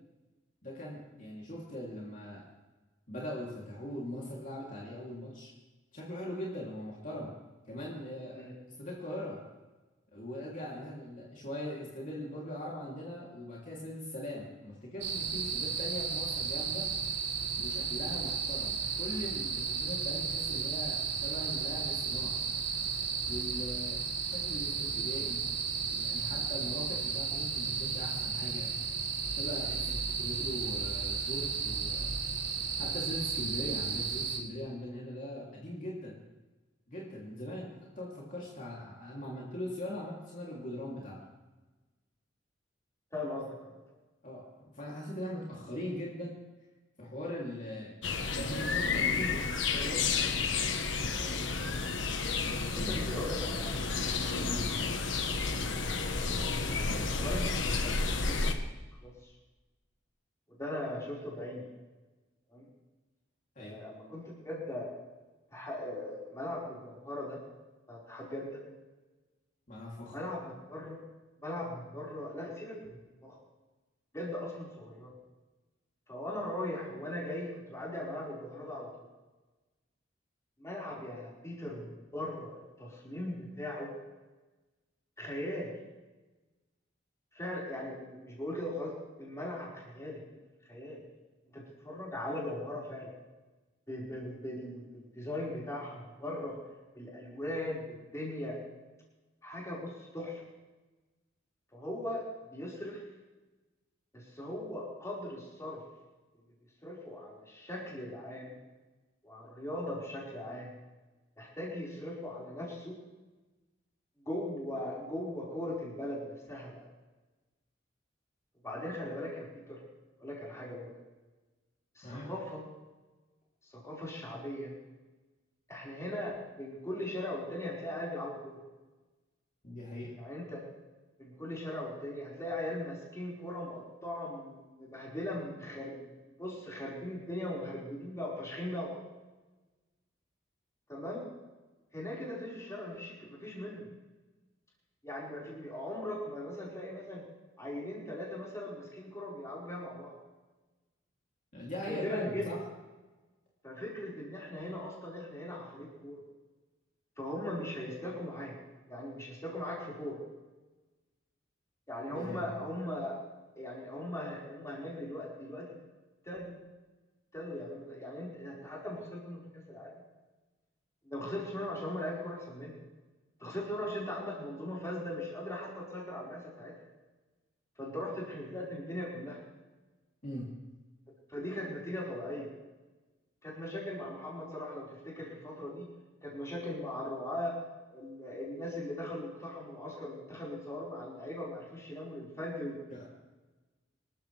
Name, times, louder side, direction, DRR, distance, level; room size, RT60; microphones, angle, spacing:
voice 1, 0.6-2.5 3.1-5.5 5.9-7.3 7.6-8.4 8.8-9.4 10.1-16.8 17.5-22.4 23.2-24.0 24.2-25.4 25.9-28.6 29.3-29.8 30.2-32.1 32.8-36.2 36.9-37.7 38.0-41.2 44.2-46.3 47.0-47.9 48.3-50.5 52.7-52.9 54.4-54.7 63.5-63.8 69.7-70.2 122.0-122.3 129.6-130.1 151.5-152.6 162.1-162.5 180.2-180.4 192.9-193.0, left 1 dB, 45° left, -5 dB, 3.2 m, -41 dB
sound 1, 15.0-34.4, right 6 dB, 75° right, 2.1 m, -34 dB
voice 2, 43.1-43.7 52.7-53.8 56.6-58.4 59.0-59.3 60.5-61.7 62.5-62.7 63.6-65.1 65.5-67.4 67.9-68.6 70.1-71.0 71.4-73.4 74.1-75.1 76.1-79.1 80.6-84.0 85.2-85.7 87.3-90.2 90.7-91.0 91.5-93.1 93.9-96.6 97.0-98.6 99.4-100.4 101.7-102.2 102.5-103.0 104.1-105.8 106.8-108.6 109.2-110.7 111.4-113.0 114.3-116.8 118.6-119.8 120.2-120.9 122.0-122.6 123.7-124.7 125.7-128.6 130.2-130.6 131.2-136.1 136.4-139.0 140.9-141.2 141.9-143.9 145.0-147.2 147.6-150.2 151.9-152.5 153.6-156.2 157.2-158.5 158.9-160.2 161.9-163.2 163.6-165.7 166.2-166.6 167.3-170.0 171.0-172.8 173.4-176.8 177.8-179.4 181.3-182.5 183.4-185.9 186.2-187.6 187.9-192.8, left 1 dB, 15° left, -5 dB, 5.2 m, -39 dB
sound 2, 48.0-58.5, left 4 dB, 80° left, 1.4 m, -31 dB
26.0 x 13.5 x 3.5 m, 1.2 s
head